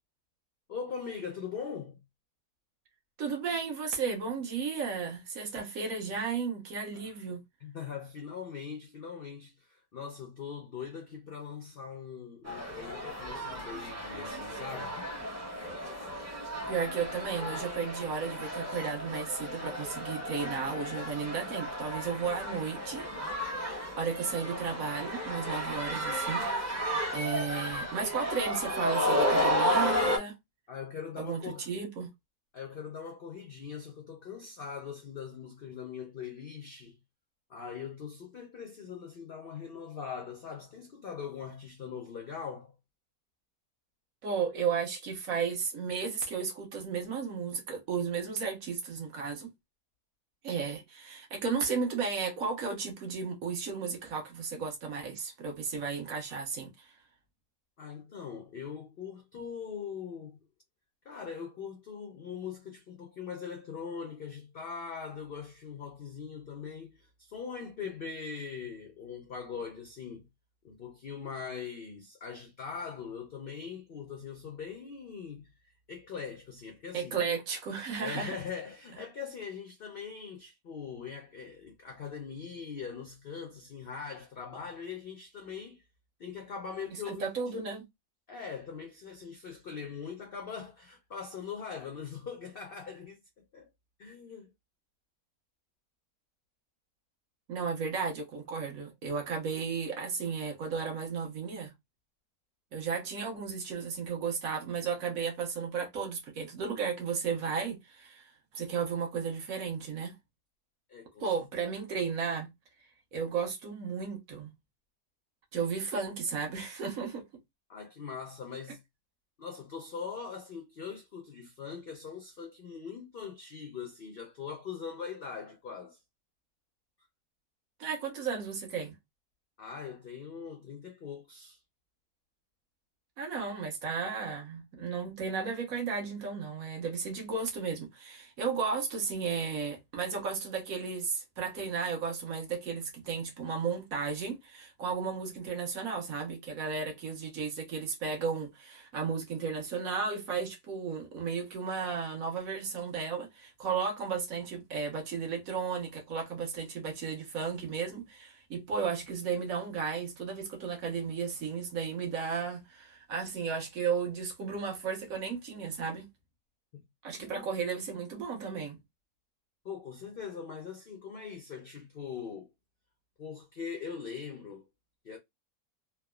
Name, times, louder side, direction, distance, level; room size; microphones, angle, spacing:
voice 1, 0.7-2.0 6.9-7.2 7.6-15.1 30.7-31.7 32.5-37.0 37.5-42.7 57.8-60.4 61.0-70.3 70.6-77.2 78.0-85.9 86.2-87.3 88.3-93.7 94.0-94.5 110.9-111.5 117.7-118.8 119.4-126.0 129.6-131.6 166.7-166.8 167.2-167.5 169.6-172.5 173.2-174.6 175.0-175.2, left 6 dB, 75° left, 0.5 m, -41 dB
voice 2, 3.2-7.4 16.7-23.0 23.5-26.4 26.9-30.3 31.2-32.1 44.2-49.5 50.4-56.9 76.9-78.3 87.1-87.9 97.5-101.7 102.7-110.1 111.2-112.5 113.1-114.5 115.5-117.2 127.8-128.9 133.2-166.1 167.0-168.8, right 5 dB, 70° right, 1.2 m, -34 dB
sound 1, 12.5-30.2, equal, 20° right, 0.5 m, -33 dB
3.3 x 2.1 x 2.2 m
omnidirectional pair, 1.6 m